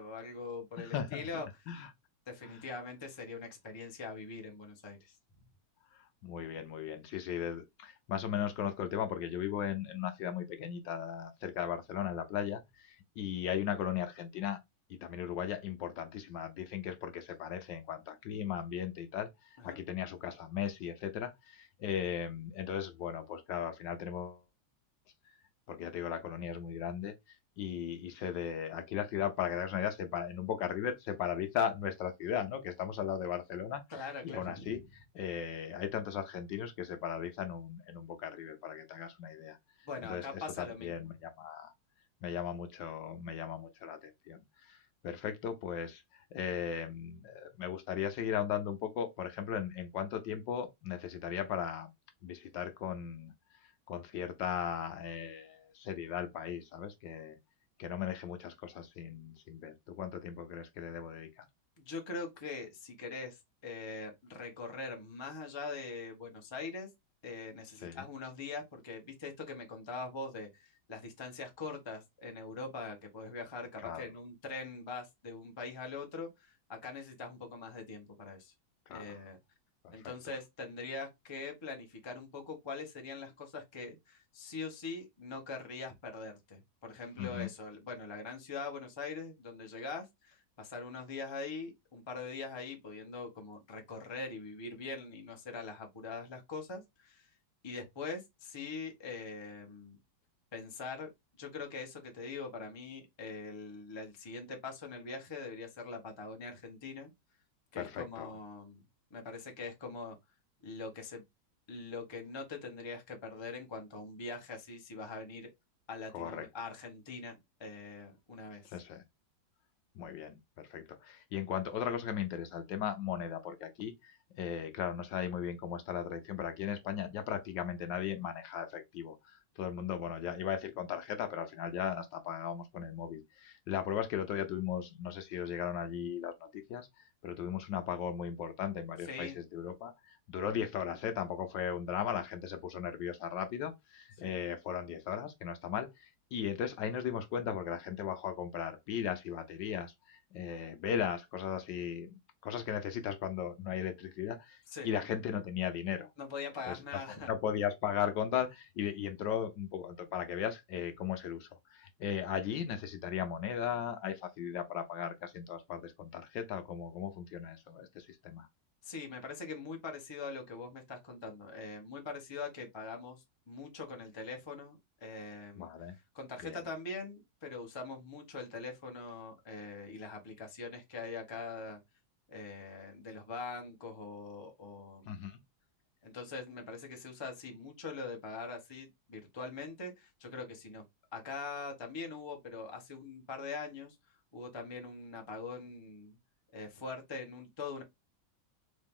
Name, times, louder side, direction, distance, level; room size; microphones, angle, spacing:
voice 1, 0.0-1.5 2.3-5.2 19.7-19.8 33.9-34.7 39.9-41.1 61.8-66.9 67.2-78.5 78.9-79.4 79.9-97.3 97.6-100.0 100.5-101.1 101.4-107.1 107.7-108.8 109.1-110.2 110.6-111.2 111.7-115.5 115.9-117.3 117.6-118.7 139.1-139.4 144.2-144.3 154.7-154.9 156.2-157.3 168.8-175.7 176.1-181.8 182.3-185.2 186.0-190.8 191.1-193.9 194.3-196.2 196.5-197.8, left 4 dB, 25° left, 0.6 m, -43 dB
voice 2, 0.8-1.3 1.7-1.9 2.4-2.5 5.9-14.6 14.9-24.4 25.7-34.8 35.1-39.6 40.1-41.7 42.2-46.0 46.3-51.9 52.2-53.3 53.6-57.4 57.8-61.5 67.8-68.0 73.8-74.0 78.9-79.2 79.8-80.3 87.2-87.5 107.8-108.3 116.1-116.5 118.6-119.0 120.0-152.1 152.4-154.6 154.8-156.1 156.7-156.8 157.3-168.5 175.6-175.9 176.4-176.6 185.1-185.4, left 9 dB, 70° left, 1.2 m, -37 dB
3.7 x 3.1 x 3.5 m
omnidirectional pair, 2.2 m